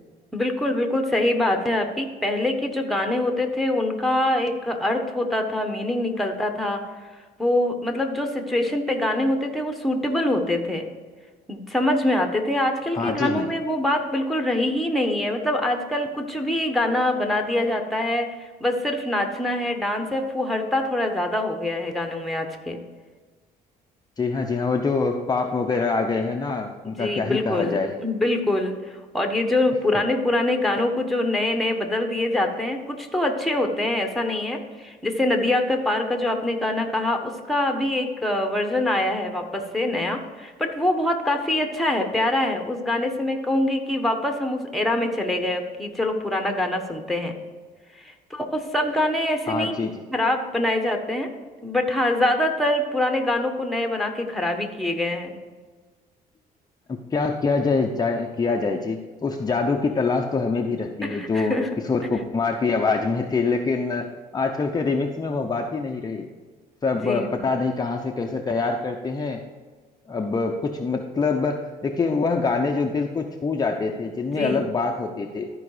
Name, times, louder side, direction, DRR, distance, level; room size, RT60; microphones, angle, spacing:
voice 1, 0.3-6.8 7.4-10.9 11.5-22.8 26.8-27.7 28.0-47.4 48.0-51.3 51.6-55.3 61.0-61.7 66.9-67.4 74.3-74.6, left 1 dB, ahead, 4 dB, 1.3 m, -24 dB
voice 2, 12.9-13.5 24.2-28.0 49.5-50.0 56.9-61.6 61.8-64.1 64.3-66.3 66.8-69.4 70.1-75.5, left 4 dB, 25° left, 2 dB, 0.7 m, -25 dB
13.5 x 4.9 x 5.0 m, 1.4 s
cardioid pair, 110°, 17 cm